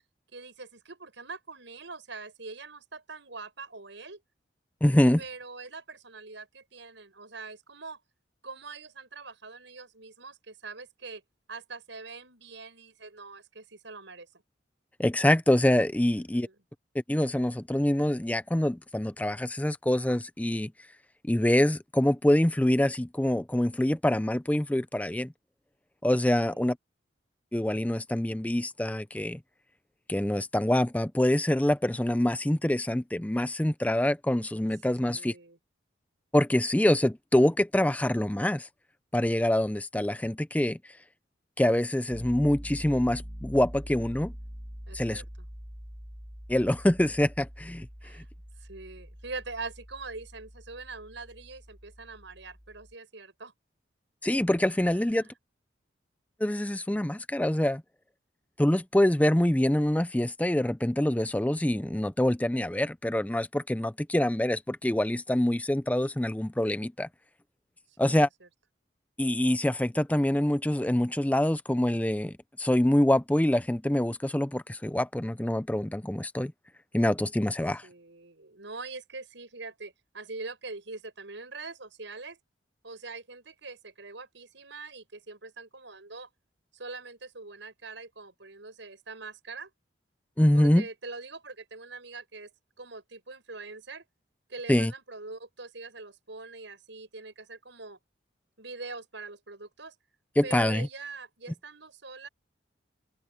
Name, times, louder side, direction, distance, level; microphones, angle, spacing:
voice 1, 0.3-4.2 5.2-8.0 8.4-11.2 11.5-14.3 16.2-16.6 26.4-26.6 35.0-35.6 44.9-45.5 48.0-48.3 48.6-53.5 54.6-55.3 67.9-68.1 68.4-68.5 77.8-82.4 82.8-86.3 86.7-89.7 90.5-92.5 92.8-94.0 94.5-98.0 98.6-99.9 100.4-102.3, right 3 dB, 80° right, 5.6 m, -43 dB
voice 2, 4.8-5.2 15.0-16.5 17.1-20.7 21.3-25.3 26.0-26.8 27.5-29.4 30.1-35.3 36.3-38.7 39.1-40.8 41.6-44.3 44.9-45.2 46.5-47.9 54.2-55.2 56.4-57.8 58.6-67.1 68.0-68.3 69.2-76.5 76.9-77.8 90.4-90.8 94.7-94.9 100.4-100.9, left 1 dB, 10° left, 0.4 m, -25 dB
Piano, 42.1-52.9, equal, 20° right, 3.1 m, -44 dB
head